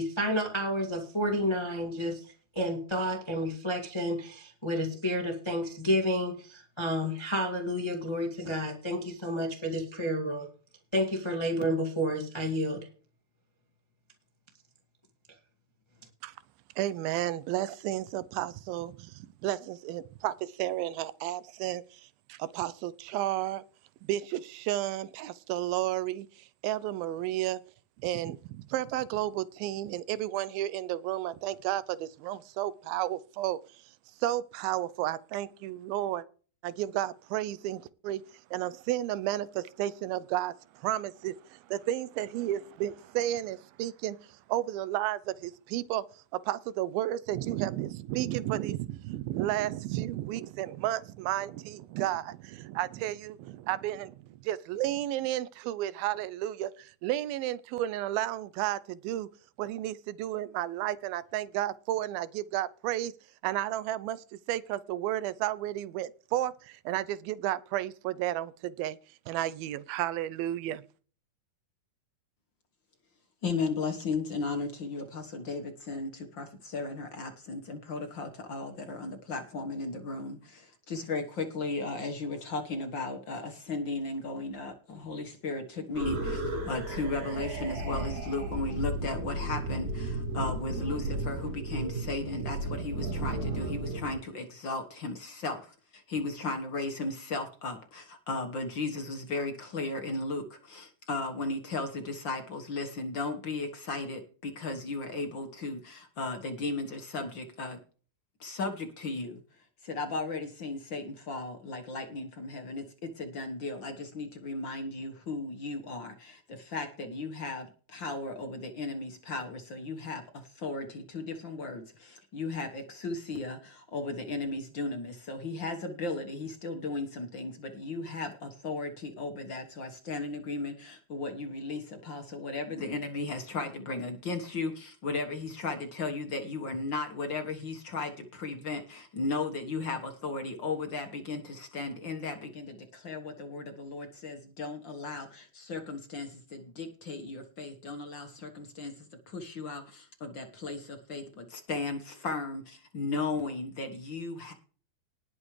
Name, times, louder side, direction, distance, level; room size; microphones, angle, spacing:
voice 1, 0.0-10.5 10.9-12.9, equal, 15° left, 1.1 m, -30 dB
voice 2, 16.8-22.0 22.3-23.6 24.0-27.6 28.0-33.6 34.2-36.3 36.6-38.2 38.5-46.0 46.5-59.3 59.6-63.1 63.4-69.0 69.3-70.8, right 13 dB, 90° right, 2.5 m, -32 dB
voice 3, 73.4-107.8 108.4-109.4 109.8-154.5, left 3 dB, 65° left, 1.2 m, -36 dB
sound 1, 85.9-94.1, right 2 dB, 50° right, 3.9 m, -34 dB
19.5 x 7.3 x 3.2 m
omnidirectional pair, 4.2 m